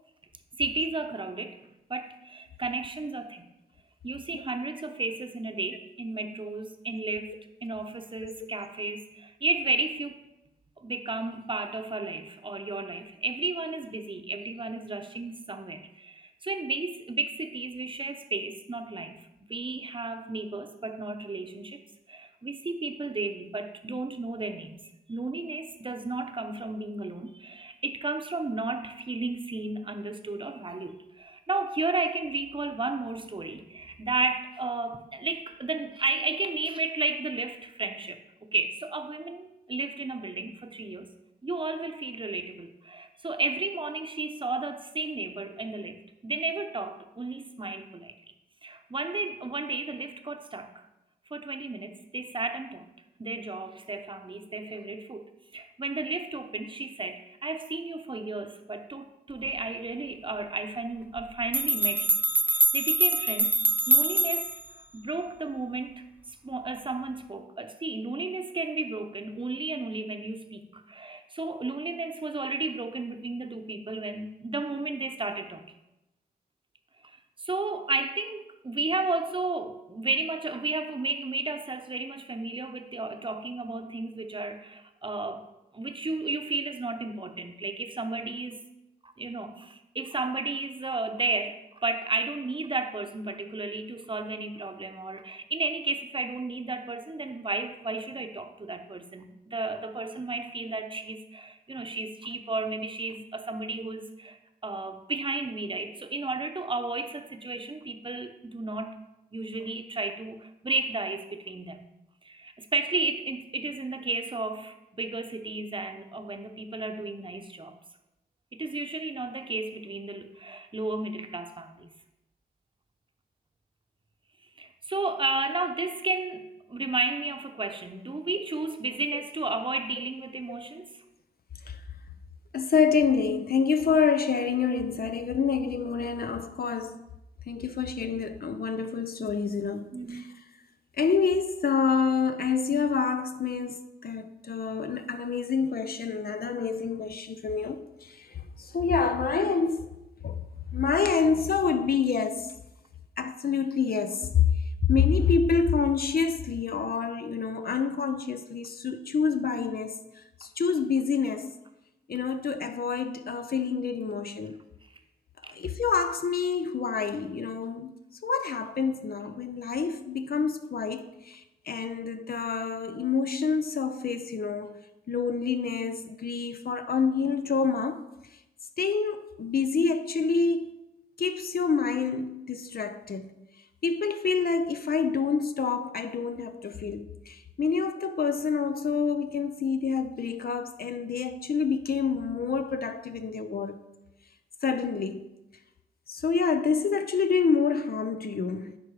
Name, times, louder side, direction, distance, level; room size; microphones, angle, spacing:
voice 1, 0.6-1.6 1.9-3.4 4.0-10.2 10.8-21.8 22.1-38.2 38.5-41.1 41.4-48.1 48.6-50.9 51.3-52.8 53.2-62.1 62.5-63.5 63.9-64.5 64.9-66.0 66.4-75.6 77.0-85.4 85.7-88.6 89.0-104.4 104.6-109.0 109.3-111.8 112.2-117.8 118.5-121.9 124.6-131.0 139.9-140.4 165.4-165.6, right 3 dB, 30° right, 0.8 m, -33 dB
sound 1, 61.2-61.3 61.5-64.7, right 2 dB, 10° right, 0.4 m, -24 dB
voice 2, 132.5-137.1 137.5-140.2 141.0-149.9 150.2-150.4 150.7-152.5 153.2-154.5 154.8-160.0 160.4-161.5 162.1-164.6 165.5-168.0 168.2-174.8 175.1-178.0 178.8-180.8 181.2-183.3 183.8-193.8 194.6-195.3 196.1-198.8, left 5 dB, 60° left, 0.6 m, -27 dB
10.5 x 3.6 x 4.8 m
cardioid pair, 55°, 18 cm